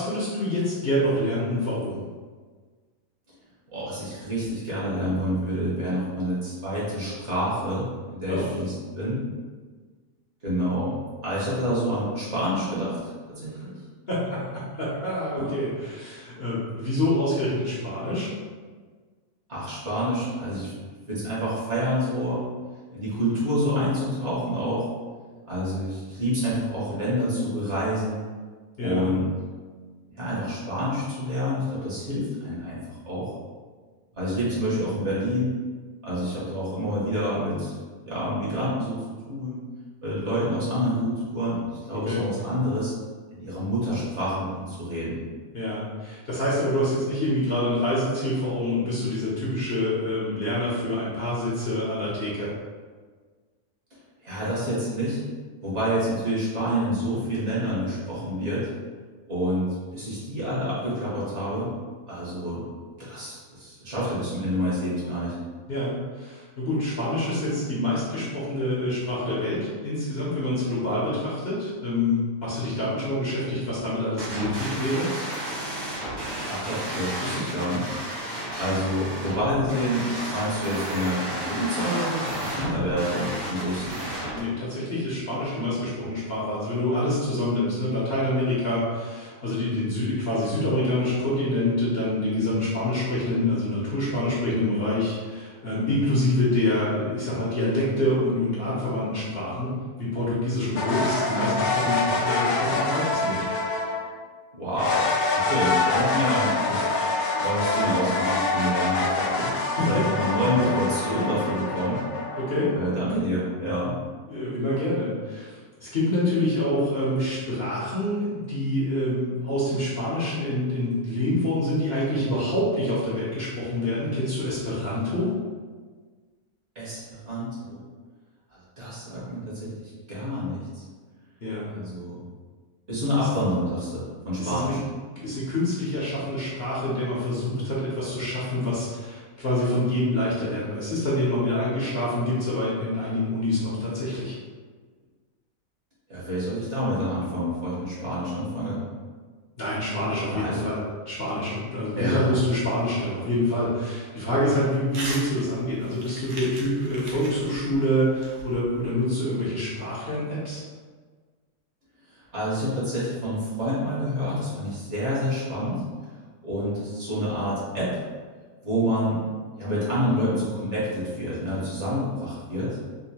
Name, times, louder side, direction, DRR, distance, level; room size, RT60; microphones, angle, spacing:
voice 1, 0.0-2.0 8.3-8.5 14.1-18.3 28.8-29.1 41.9-42.2 45.5-52.5 65.7-75.1 84.3-103.4 109.8-110.0 112.4-112.8 114.3-125.3 131.4-131.7 133.2-133.3 134.4-134.8 135.2-144.3 149.6-150.8 151.1-160.6, left 1 dB, 50° left, -7 dB, 0.9 m, -26 dB
voice 2, 3.7-9.2 10.4-10.9 11.2-13.0 13.3-13.8 15.3-15.5 19.5-20.7 21.1-22.4 22.9-24.9 25.5-28.2 28.8-29.3 30.1-32.8 33.1-33.3 34.2-35.5 36.0-37.7 38.0-39.0 39.3-39.6 40.0-42.9 43.3-45.2 54.2-55.2 55.6-58.7 59.3-61.7 62.1-62.6 63.0-65.4 76.5-77.9 78.6-84.0 104.5-106.9 107.4-109.5 109.8-112.0 112.7-113.9 114.7-114.8 126.7-127.8 128.8-129.7 130.1-130.8 131.7-132.2 132.9-134.8 146.1-148.8 150.3-150.6 151.9-152.4 162.3-165.8 166.4-168.0 168.6-169.2 169.6-172.8, equal, 50° right, -8 dB, 1.5 m, -28 dB
sound 1, 74.2-84.4, right 1 dB, 25° right, 0.5 m, -32 dB
sound 2, 100.7-104.1 104.8-112.9, left 3 dB, 80° left, 1.1 m, -26 dB
Crumpling crinkling / Tearing, 154.9-155.3 155.6-158.9, right 2 dB, 80° right, 1.2 m, -38 dB
3.7 x 2.6 x 2.8 m, 1.5 s
omnidirectional pair, 1.5 m